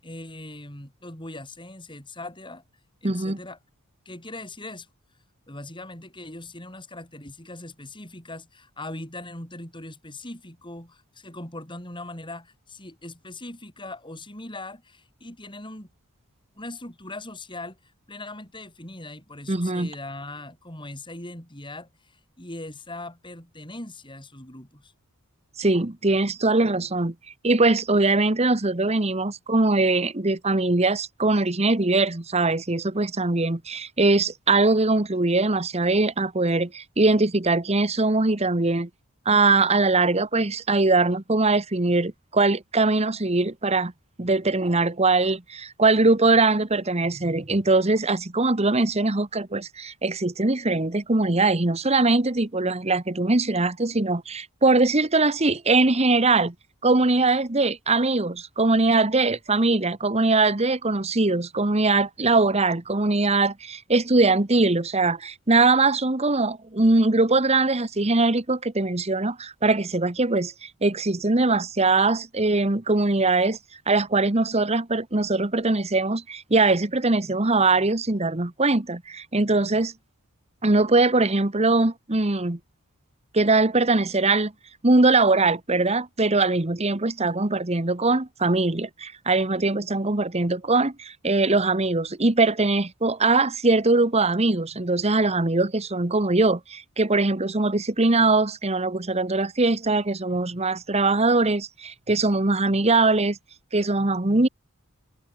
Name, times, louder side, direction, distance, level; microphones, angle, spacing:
voice 1, 0.0-2.6 3.0-3.6 4.1-4.9 5.5-15.9 16.6-17.8 18.1-21.9 22.4-24.9, left 2 dB, 20° left, 7.4 m, -40 dB
voice 2, 3.0-3.4 19.5-19.9 25.6-27.1 27.4-38.9 39.2-43.9 44.2-56.5 56.8-73.6 73.9-79.9 80.6-82.6 83.3-84.5 84.8-103.4 103.7-104.5, right 3 dB, 30° right, 1.2 m, -21 dB
head